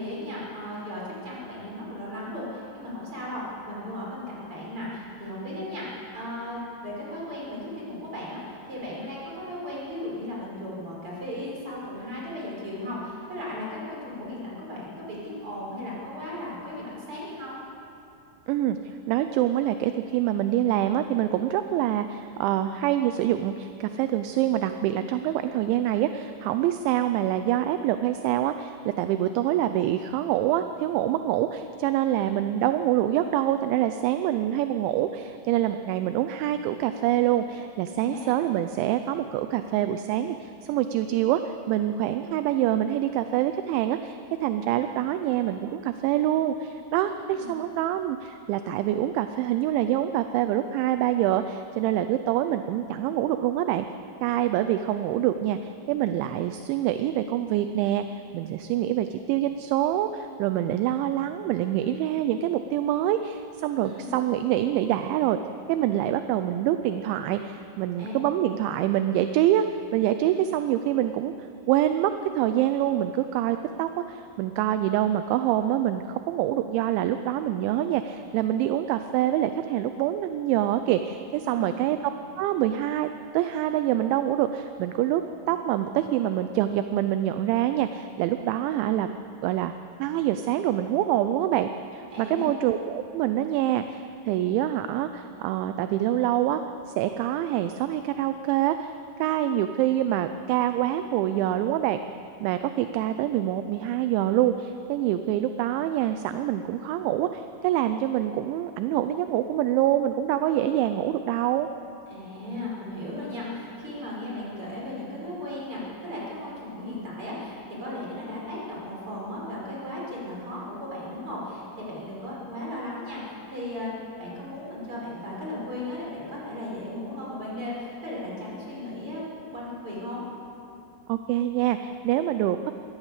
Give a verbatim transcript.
dễ nha. À, giờ chắc chắn bạn này rất là lo lắng luôn, nhưng mà không sao đâu, mình luôn ở bên cạnh bạn nè. Thì không biết đó nha, à, về cái thói quen về thức giấc ngủ của bạn thì bạn hay có cái thói quen ví dụ như là mình dùng caffeine sau mười hai tới ba giờ chiều không? Với lại là cái môi trường ngủ yên lặng của bạn có bị tiếng ồn hay là có quá là có nhiều ánh sáng không? Ừm, nói chung á là kể từ khi mà mình đi làm á, thì mình cũng rất là, ờ, hay thì sử dụng cà phê thường xuyên, và đặc biệt là trong cái khoảng thời gian này á, hổng biết sao mà là do áp lực hay sao á, là tại vì buổi tối là bị khó ngủ á, thiếu ngủ, mất ngủ, cho nên là mình đâu có ngủ đủ giấc đâu, thành ra là sáng mình hay buồn ngủ. Cho nên là một ngày mình uống hai cữ cà phê luôn, là sáng sớm thì mình sẽ có một cữ cà phê buổi sáng nè, xong rồi chiều chiều á, mình khoảng hai ba giờ mình hay đi cà phê với khách hàng á, cái thành ra lúc đó nha, mình cũng uống cà phê luôn. Đó, cái xong lúc đó là tại vì uống cà phê hình như là do uống cà phê vào lúc hai ba giờ, cho nên là cứ tối mình cũng chẳng có ngủ được luôn á bạn. Cái bởi vì không ngủ được nha, cái mình lại suy nghĩ về công việc nè, mình sẽ suy nghĩ về chỉ tiêu doanh số, rồi mình lại lo lắng, mình lại nghĩ ra những cái mục tiêu mới. Xong rồi xong nghĩ nghĩ nghĩ đã rồi, cái mình lại bắt đầu mình lướt điện thoại, mình cứ bấm điện thoại, mình giải trí á, mình giải trí cái xong nhiều khi mình cũng quên mất cái thời gian luôn, mình cứ coi TikTok á, mình coi gì đâu mà có hôm á mình không có ngủ được, do là lúc đó mình nhớ nha, là mình đi uống cà phê với lại khách hàng lúc bốn năm giờ á kìa, cái xong rồi cái tối đó mười hai tới hai ba giờ mình đâu ngủ được, mình cứ lướt TikTok mà tới khi mà mình chợt giật mình mình nhận ra nha, là lúc đó hả là gọi là hai giờ sáng rồi, mình hú hồn luôn á bạn. Mà cái môi trường của mình đó nha, thì á hả, ờ, tại vì lâu lâu á sẽ có hàng xóm hay karaoke á, cái nhiều khi mà ca quá mười giờ luôn á bạn, mà có khi ca tới mười một, mười hai giờ luôn. Cái nhiều khi lúc đó nha, sẵn mình cũng khó ngủ á, cái làm cho mình cũng ảnh hưởng đến giấc ngủ của mình luôn, mình cũng đâu có dễ dàng ngủ được đâu. À, mình hiểu rồi nha. Khi mà nghe bạn kể về những cái thói quen nè, với lại cái môi trường hiện tại á, thì có lẽ là đã tác động một phần á vào cái quá trình là khó ngủ của bạn, đúng không? Thì bạn đừng có quá lo lắng nha. Thì, ờ, bạn có muốn mình cho bạn vài cái lời khuyên á, để bạn có thể là dễ ngủ hơn vào ban đêm, với lại là tránh suy nghĩ á quanh công việc hông? OK nha, nếu mà được á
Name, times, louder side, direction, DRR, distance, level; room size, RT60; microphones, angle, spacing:
voice 1, 0.0-17.6 32.1-32.3 38.0-38.3 47.1-47.5 54.6-54.7 63.8-64.1 68.0-68.2 70.2-70.3 81.4-81.7 92.1-92.5 112.1-129.2 129.5-130.2, left 1 dB, 25° right, -4 dB, 6.6 m, -36 dB
voice 2, 18.5-53.9 54.2-65.4 65.7-69.6 69.9-71.3 71.7-82.0 82.4-83.1 83.3-85.2 85.5-89.1 89.4-89.7 90.0-96.6 96.9-98.9 99.2-102.0 102.4-111.7 131.1-132.7, right 12 dB, 80° right, 9 dB, 2.8 m, -25 dB
22.5 x 17.0 x 8.2 m, 2.8 s
omnidirectional pair, 5.8 m